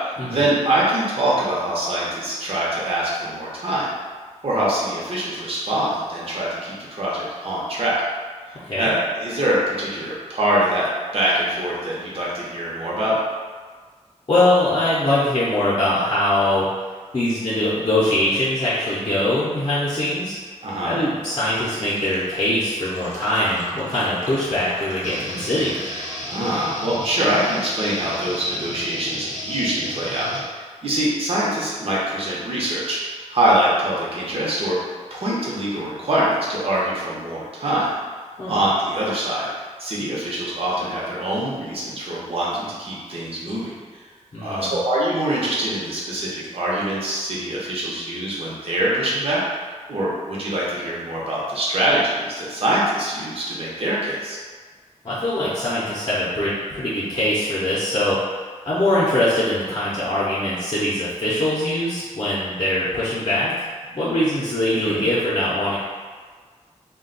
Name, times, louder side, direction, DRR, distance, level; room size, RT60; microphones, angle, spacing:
voice 1, 0.0-3.9 4.4-8.0 8.8-10.9 11.1-13.2 20.6-21.0 26.2-33.0 33.3-34.8 35.1-37.9 38.5-39.5 39.8-44.0 44.4-49.4 49.9-54.4 64.8-65.1, right 1 dB, 50° right, -6 dB, 0.8 m, -24 dB
voice 2, 14.3-16.7 17.1-20.4 20.8-25.7 38.4-38.6 44.3-44.8 55.0-58.2 58.6-65.8, left 1 dB, 40° left, -9 dB, 0.7 m, -22 dB
Fill (with liquid), 21.9-26.5, right 1 dB, 90° right, 0.6 m, -38 dB
sound 1, 25.0-30.4, left 1 dB, 80° left, 0.6 m, -33 dB
2.5 x 2.2 x 3.8 m, 1.5 s
wide cardioid pair, 105°, 12 cm